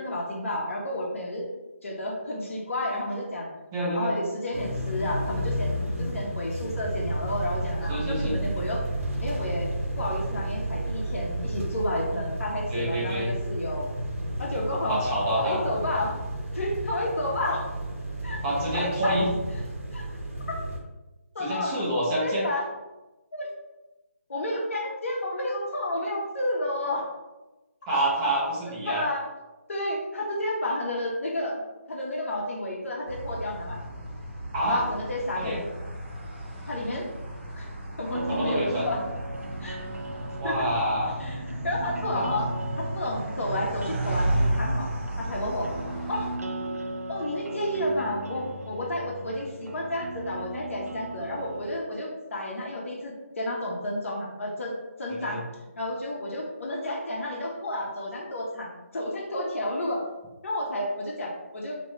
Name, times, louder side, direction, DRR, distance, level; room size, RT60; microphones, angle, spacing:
voice 1, 0.0-1.5 1.8-3.5 3.8-8.8 9.2-13.9 14.4-15.0 15.4-16.2 16.5-17.7 18.2-19.2 19.9-20.2 20.5-20.6 21.3-21.7 22.2-22.6 23.3-23.5 24.3-27.1 28.6-29.3 29.7-31.6 31.9-33.8 34.7-35.5 36.7-37.1 37.6-37.7 38.0-39.0 39.6-39.8 40.4-40.6 41.2-42.5 42.8-44.9 45.2-45.7 46.1-46.3 47.1-55.4 55.8-60.1 60.4-61.8, left 1 dB, 65° left, -2 dB, 1.3 m, -31 dB
voice 2, 3.7-4.2 7.9-8.3 12.7-13.3 14.9-15.6 18.4-19.3 21.4-22.4 27.9-29.1 34.5-34.9 35.4-35.6 38.3-38.9 40.4-41.1 42.1-42.2 55.3-55.4, right 1 dB, 15° right, -7 dB, 1.1 m, -27 dB
sound 1, 4.5-20.8, right 1 dB, 70° right, 1.3 m, -32 dB
sound 2, 33.1-46.4, right 1 dB, 45° right, 1.4 m, -33 dB
sound 3, 38.1-51.8, right 2 dB, 85° right, 0.5 m, -38 dB
4.2 x 3.1 x 3.2 m, 1.1 s
hypercardioid pair, 165°, 8 cm